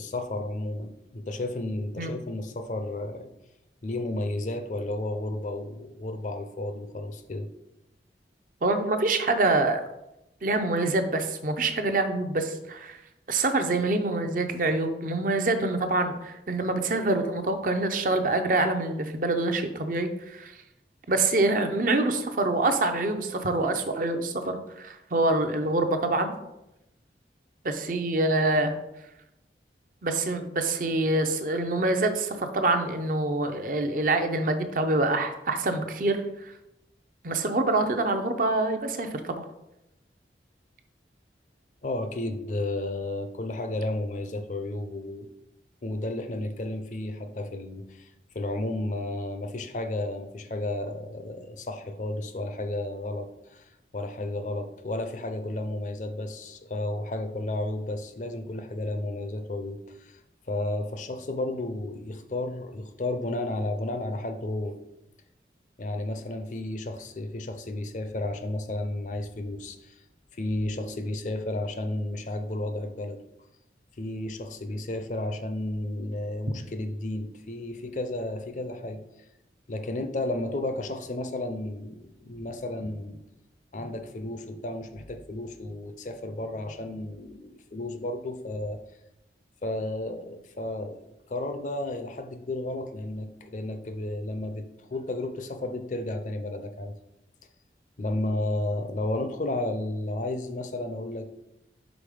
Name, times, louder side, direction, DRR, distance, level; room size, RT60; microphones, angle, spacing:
voice 1, 0.0-3.3 3.8-7.5 41.8-45.3 45.8-60.2 60.5-64.8 65.8-70.0 70.3-73.2 74.0-79.0 79.7-83.2 83.7-88.8 89.6-91.0 91.3-97.0 98.0-101.3, left 1 dB, 45° left, 7 dB, 0.5 m, -32 dB
voice 2, 8.6-9.9 10.4-13.0 13.3-20.5 21.1-26.3 27.6-28.7 30.0-36.5 37.2-39.4, right 2 dB, 50° right, 7 dB, 0.6 m, -26 dB
5.1 x 3.8 x 4.9 m, 0.88 s
head